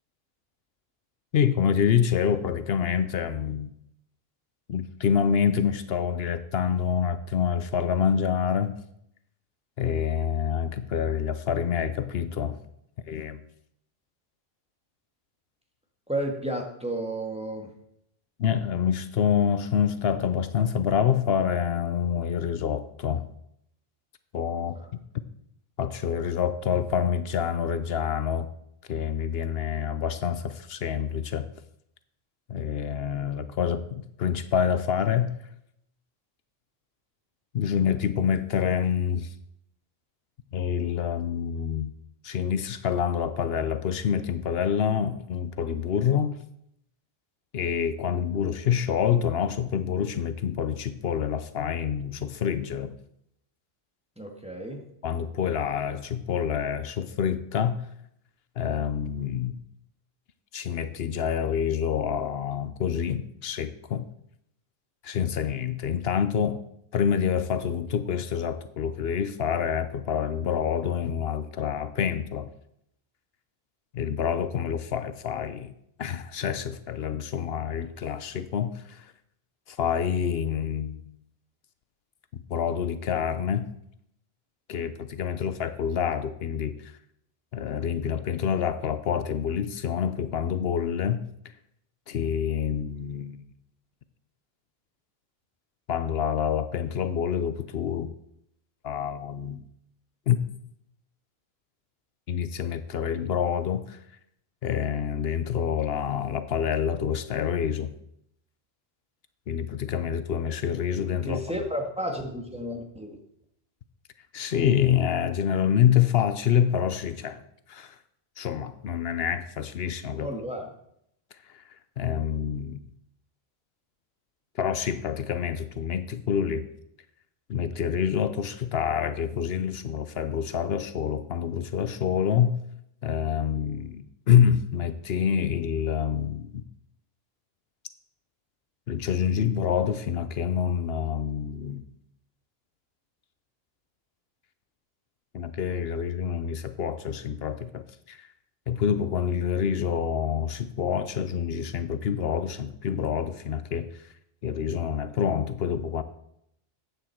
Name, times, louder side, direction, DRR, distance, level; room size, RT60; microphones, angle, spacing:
voice 1, 1.3-3.7 4.7-8.8 9.8-12.6 13.1-13.4 18.4-23.3 24.3-24.8 25.8-28.5 28.9-31.5 32.5-35.4 37.5-39.3 40.5-41.9 42.2-46.4 47.5-52.9 55.0-57.8 58.6-59.6 60.5-64.1 65.0-66.6 66.9-72.5 73.9-75.7 76.0-79.1 79.7-81.0 82.5-83.7 84.7-86.9 87.5-91.2 92.1-93.4 95.9-98.1 98.8-99.6 100.3-100.4 102.3-104.0 104.6-107.9 109.5-111.6 114.3-117.4 117.7-118.0 118.4-120.3 121.5-121.6 122.0-122.8 124.5-126.7 127.5-132.6 133.0-136.6 138.9-141.9 145.3-148.3 148.7-154.1 154.4-156.0, left 8 dB, 80° left, 12 dB, 0.9 m, -27 dB
voice 2, 16.1-17.7 54.2-54.8 111.2-113.1 120.2-120.7, right 1 dB, 5° right, 2 dB, 1.7 m, -32 dB
13.0 x 8.9 x 4.5 m, 0.74 s
omnidirectional pair, 1.0 m